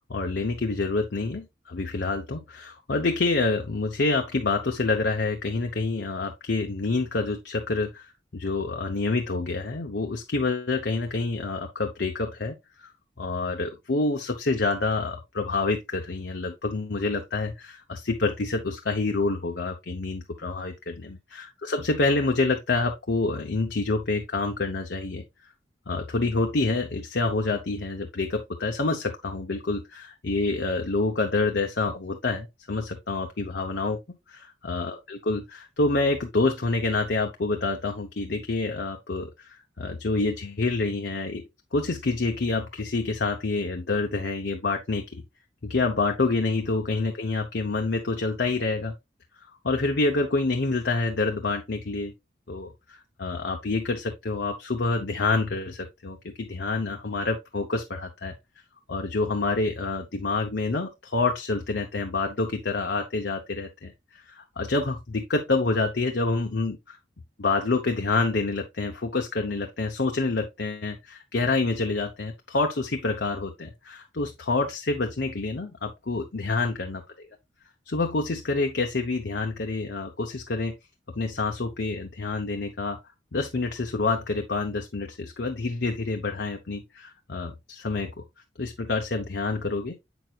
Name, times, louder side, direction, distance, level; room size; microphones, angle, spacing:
voice 1, 0.0-12.9 13.2-25.2 25.9-34.0 34.3-34.4 34.6-41.4 41.7-45.2 45.6-48.9 49.6-52.1 52.5-58.3 58.9-67.0 67.4-77.3 77.9-80.8 81.2-83.0 83.3-88.1 88.6-89.9, left 3 dB, 65° left, 0.8 m, -27 dB
7.9 x 6.1 x 2.4 m
head